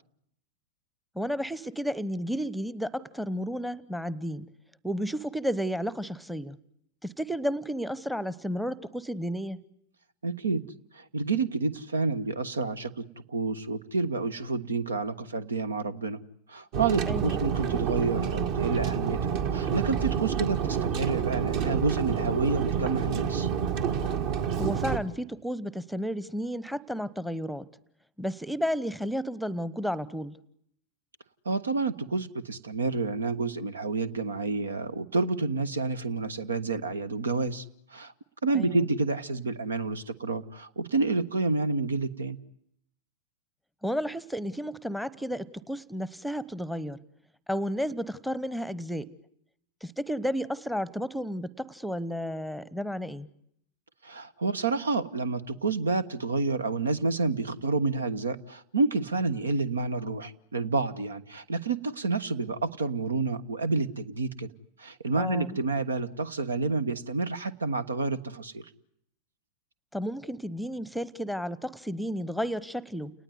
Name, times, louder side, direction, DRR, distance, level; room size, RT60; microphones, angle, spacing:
voice 1, 1.1-4.5 4.8-6.6 7.0-9.6 17.1-17.4 24.6-27.6 28.2-30.4 38.5-38.9 43.8-47.0 47.5-49.1 49.8-53.3 65.2-65.6 69.9-73.1, equal, ahead, 21 dB, 1.0 m, -32 dB
voice 2, 10.2-10.6 10.9-12.9 13.3-16.2 16.5-23.5 31.4-37.6 37.9-38.1 38.4-42.4 54.0-64.5 64.8-68.7, right 3 dB, 70° right, 15 dB, 1.3 m, -29 dB
sound 1, 16.7-25.0, right 7 dB, 45° right, 2.1 m, -28 dB
30.0 x 19.5 x 9.6 m, 0.73 s
figure-of-eight pair, 90°, 0 cm